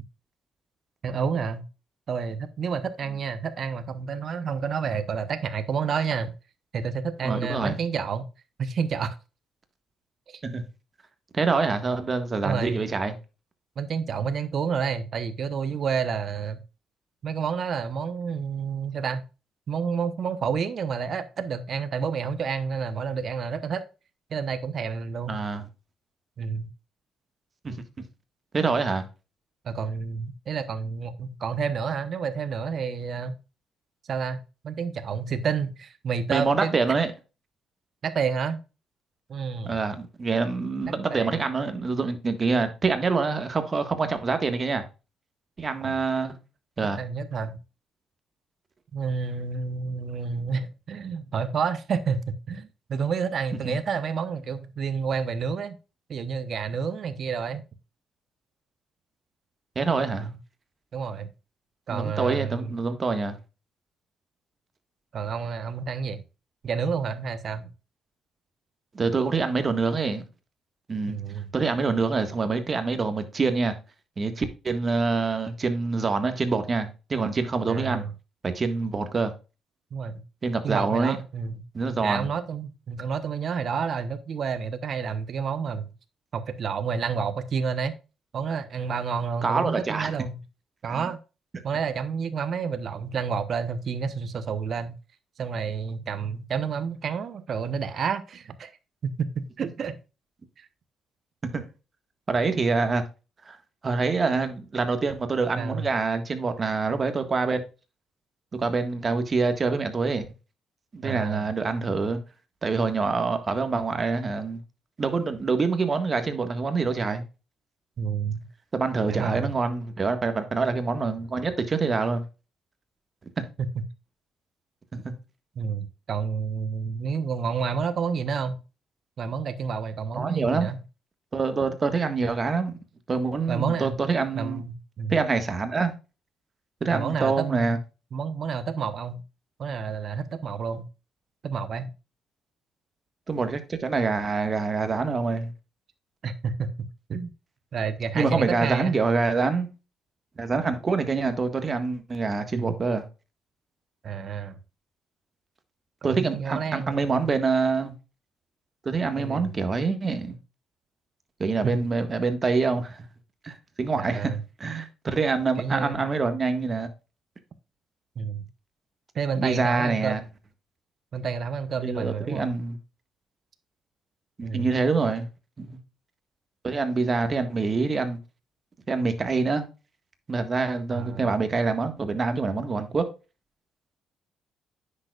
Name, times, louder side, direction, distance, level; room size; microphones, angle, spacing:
voice 1, 1.0-1.7 2.1-6.3 6.7-8.3 8.6-9.2 10.3-10.4 12.4-12.9 13.8-16.6 17.2-19.2 19.7-23.8 24.3-25.4 26.4-26.7 29.6-33.3 34.1-34.4 34.6-36.8 38.0-38.6 39.3-39.8 41.1-41.3 45.8-46.0 46.9-47.6 48.9-55.8 56.1-57.6 60.1-60.4 60.9-61.3 61.9-62.9 65.1-66.2 66.6-67.7 71.1-71.5 77.7-78.1 79.9-80.2 80.6-81.6 82.0-85.9 86.3-87.9 88.3-90.4 90.8-91.2 91.6-94.9 95.4-98.7 99.0-99.9 100.6-100.7 105.6-105.9 111.0-111.5 118.0-118.5 119.1-119.5 123.6-123.9 125.6-128.6 129.2-130.8 133.5-134.0 134.3-135.2 136.9-137.8 138.1-139.2 139.6-140.9 141.4-141.9 146.2-147.3 147.7-149.0 152.6-152.7 154.0-154.6 156.0-157.3 159.2-159.5 161.6-161.8 164.0-164.4 165.6-166.0 168.2-168.5 169.1-170.2 171.1-172.6 174.4-174.7 180.9-181.3, right 6 dB, 55° right, 0.9 m, -29 dB
voice 2, 7.2-7.8 10.4-10.6 11.3-13.2 25.3-25.6 27.6-27.8 28.5-29.0 36.3-37.1 39.6-44.8 45.6-46.4 46.8-47.0 53.6-53.8 59.7-60.3 61.9-63.4 68.9-70.2 70.9-71.2 71.5-73.7 74.2-78.0 78.4-79.3 80.4-81.2 81.7-82.3 89.4-90.1 90.9-91.0 101.4-101.6 102.3-103.0 103.4-103.6 103.8-107.6 108.5-110.2 110.9-112.2 112.6-114.6 115.0-117.2 118.7-122.2 124.9-125.0 130.1-130.7 131.3-132.8 133.1-134.6 135.1-135.9 136.8-137.8 143.3-145.5 148.1-149.7 150.4-153.0 156.0-157.9 158.8-160.3 161.4-163.0 163.4-164.3 164.6-166.9 169.3-170.2 171.8-172.8 174.4-175.3 175.6-175.8 176.6-178.2 178.9-179.6 180.3-183.1, right 4 dB, 35° right, 1.6 m, -26 dB
9.6 x 6.7 x 2.4 m
cardioid pair, 90°, 0 cm